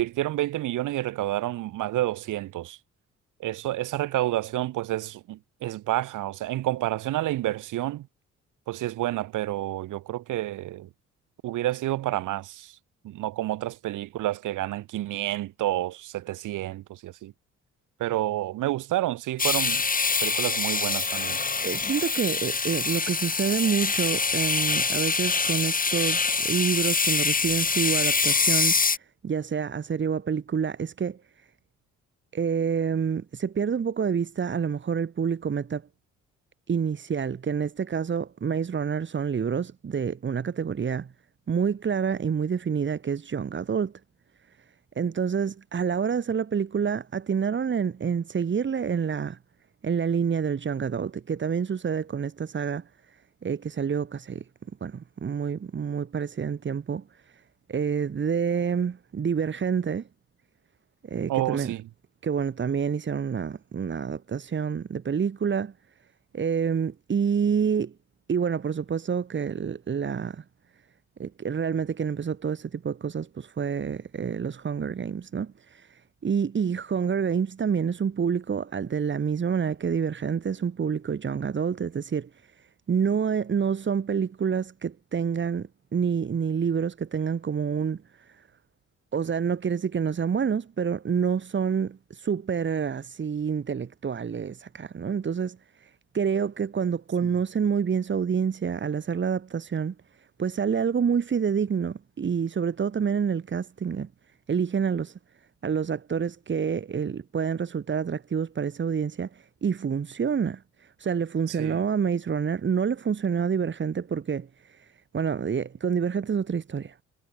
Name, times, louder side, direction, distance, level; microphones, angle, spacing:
voice 1, 0.0-2.8 3.4-8.1 8.7-10.9 11.4-12.8 13.0-17.3 18.0-19.8 20.2-21.4 61.3-61.9 97.2-97.3 111.5-111.8, right 15 dB, 85° right, 6.2 m, -29 dB
sound 1, 19.4-29.0, left 4 dB, 30° left, 3.5 m, -25 dB
voice 2, 21.6-31.2 32.3-35.8 36.7-41.1 41.5-43.9 45.0-49.4 49.8-52.8 53.4-54.5 54.8-57.4 57.7-60.1 61.0-61.7 62.2-65.7 66.3-67.9 68.3-70.4 71.2-82.3 82.6-88.4 89.1-99.9 100.4-104.1 104.5-105.2 105.6-114.9 115.1-117.0, right 6 dB, 40° right, 1.8 m, -28 dB
cardioid pair, 90°, 30 cm